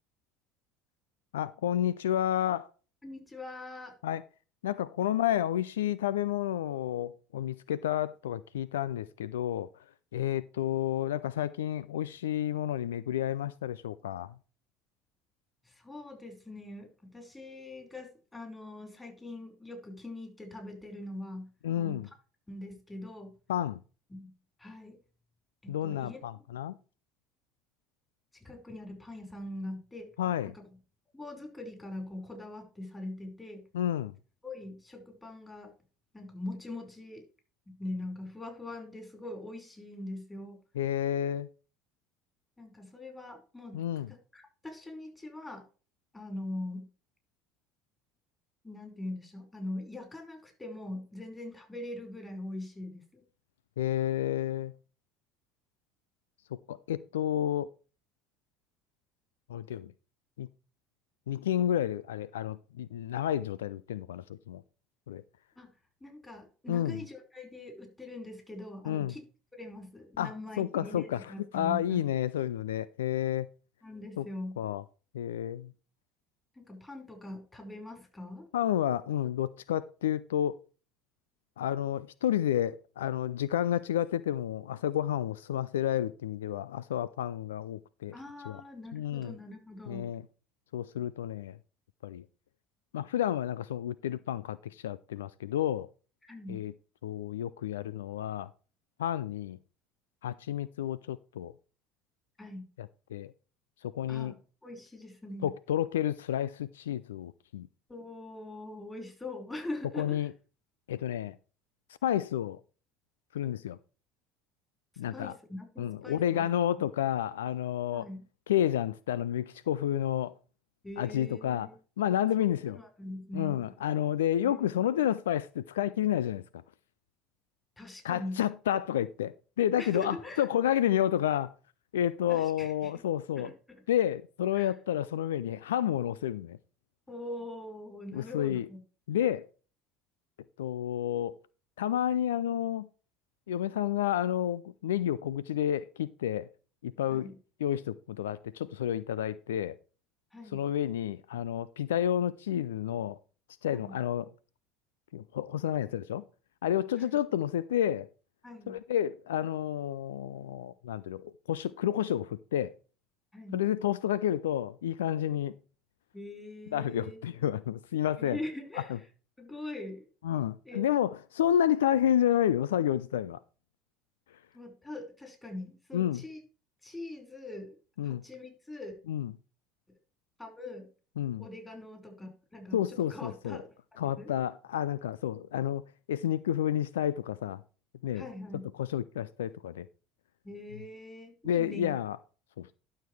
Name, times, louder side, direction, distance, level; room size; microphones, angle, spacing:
voice 1, 1.3-2.7 4.0-4.2 4.6-9.7 10.1-14.3 21.6-22.1 23.5-23.8 25.7-26.7 30.2-30.5 33.7-34.2 40.8-41.5 43.7-44.1 53.8-54.7 56.5-57.7 59.5-59.9 60.4-60.5 61.3-64.6 65.1-65.2 66.7-67.0 68.9-69.1 70.2-73.5 74.2-74.3 74.6-74.8 75.1-75.7 78.5-80.6 81.6-88.1 88.5-88.6 88.9-89.3 89.9-90.2 90.7-91.6 92.0-92.2 92.9-95.9 96.5-96.7 97.0-98.5 99.0-99.6 100.2-101.5 103.1-103.3 103.8-104.3 105.4-107.7 110.0-110.3 110.9-111.4 112.0-112.6 113.3-113.8 115.0-115.3 115.8-118.1 118.5-120.3 121.0-121.7 122.0-122.8 123.3-126.4 128.0-131.5 131.9-133.5 133.9-136.6 138.1-138.7 139.1-139.5 140.6-141.3 141.8-142.9 143.5-146.5 146.8-147.3 147.6-149.8 150.5-153.2 153.6-154.3 155.1-156.2 156.6-158.1 158.7-162.7 163.5-165.6 166.7-168.4 168.9-169.0 170.2-173.4 175.9-176.2 178.0-178.2 179.1-179.3 181.2-181.5 182.7-183.6 184.0-185.8 186.1-187.6 188.0-188.3 188.8-189.9 191.4-192.2 192.6-192.7, left 11 dB, 85° left, 0.3 m, -30 dB
voice 2, 3.0-3.9 15.6-21.5 21.8-22.0 22.5-23.3 24.1-24.3 24.6-25.0 25.6-26.4 28.4-30.1 30.4-30.6 31.1-33.7 34.4-35.7 36.1-37.2 37.7-40.6 42.6-45.6 46.1-46.8 48.6-53.2 65.6-65.7 66.0-69.2 69.5-72.1 73.8-74.6 76.5-78.5 88.1-90.1 96.2-96.6 102.4-102.6 104.1-104.4 104.6-105.5 107.9-110.3 115.1-116.8 117.9-118.2 120.8-121.7 122.4-123.8 124.4-124.7 127.8-128.4 129.8-130.5 132.3-132.9 133.4-133.8 134.5-134.7 137.1-138.8 147.1-147.3 150.3-150.6 153.7-154.0 157.0-157.1 158.4-158.8 163.3-163.6 166.1-167.3 168.2-168.9 169.4-170.1 170.6-170.8 174.5-176.4 176.8-177.8 178.0-179.0 179.9-180.0 180.4-180.9 181.4-183.7 184.2-184.3 188.1-188.7 190.4-191.9, left 2 dB, 15° left, 5.1 m, -42 dB
12.0 x 6.5 x 3.3 m
hypercardioid pair, 70°, 0 cm